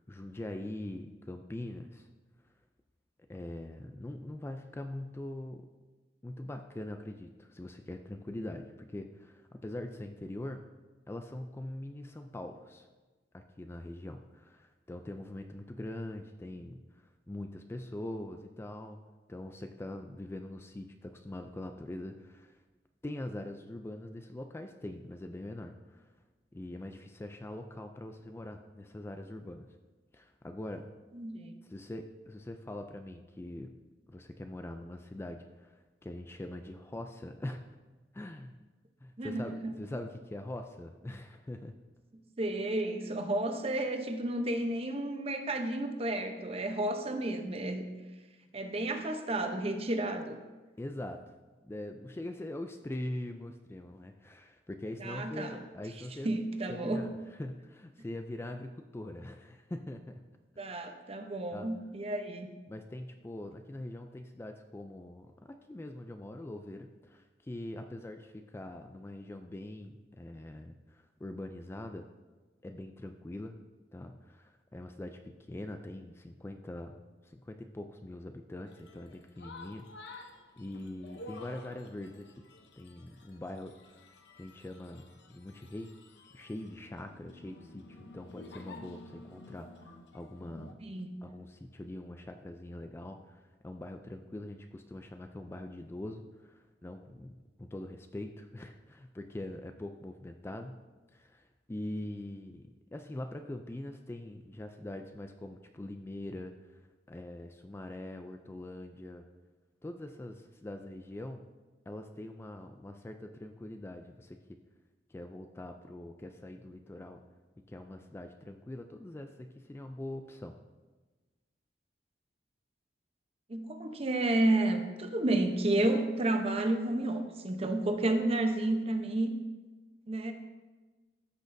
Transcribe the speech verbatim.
Jundiaí, Campinas, é, não, não vai ficar muito, muito bacana, eu acredito, se você quer tranquilidade, porque apesar de ser interior, elas são como mini São Paulos aqui na região. Então tem um movimento muito grande, tem muitas pessoas e tal. Então você que está vivendo no sítio, está acostumado com a natureza, tem as áreas urbanas desses locais? Tem, mas é bem menor. E é mais difícil achar local para você morar nessas áreas urbanas. Agora, Entendi. se você, se você fala para mim que você quer morar numa cidade que a gente chama de roça, você sabe, você sabe o que que é roça? Sei, isso. Roça é tipo, não tem nenhum mercadinho perto, é roça mesmo, é, é bem afastado, retirado. Exato. É, não chega a ser ao extremo, ao extremo, né? Porque aí senão Ah, você, tá. aí senão você, Tá você ia virar, bom. você ia virar agricultora. Tá, tá bom. Tá? E aí? Mas tem, tipo, aqui na região tem cidades como aqui mesmo onde eu moro, Louveira, que apesar de ficar numa região bem é, urbanizada, é bem tranquila, tá? É uma cidade pequena, tem cinquenta cinquenta e poucos mil habitantes, então é bem pequenininha. E tem várias áreas verdes aqui. Tem um bairro que a gente chama de Monte Rei, cheio de chácaras, cheio de sítio. Então pode ser uma boa você encontrar alguma, Sim. algum sítio ali, uma chácarazinha legal. É um bairro tranquilo, a gente costuma chamar que é um bairro de idoso, não com todo respeito, porque é, é pouco movimentado. E assim, lá para Campinas tem já cidades mais como tipo Limeira, eh, Sumaré, Hortolândia. Todas essas cidades da região, elas têm uma, uma certa tranquilidade. Você que quer voltar pro, quer sair do litoral e quer uma cidade tranquila, todas essas aqui seriam uma boa opção. E como que é? Tudo bem que eu trabalho home office, então qualquer lugarzinho para mim, né?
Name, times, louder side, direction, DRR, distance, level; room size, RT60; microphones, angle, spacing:
voice 1, 0.0-2.1 3.3-5.7 6.2-10.7 11.1-12.9 13.3-19.0 19.3-22.6 23.0-26.1 26.5-29.7 30.1-30.9 31.6-33.7 34.1-37.8 38.1-38.5 39.0-41.7 50.8-51.3 51.6-56.4 56.7-60.2 61.5-61.7 62.7-72.1 72.6-73.6 73.9-80.3 80.6-82.5 82.8-84.0 84.4-85.9 86.3-90.8 91.2-100.8 101.1-106.8 107.1-109.3 109.8-111.4 111.9-114.6 115.1-117.2 117.7-120.6, left 1 dB, 15° left, 6 dB, 0.3 m, -43 dB
voice 2, 31.1-31.5 39.2-39.7 42.4-47.8 48.5-50.4 55.0-55.6 56.2-57.1 60.6-62.5 90.8-91.1 123.5-129.4 130.1-130.3, right 1 dB, 35° right, 6 dB, 0.7 m, -31 dB
sound 1, 78.7-90.7, left 2 dB, 70° left, 0.8 m, -52 dB
13.5 x 6.1 x 2.6 m, 1.2 s
head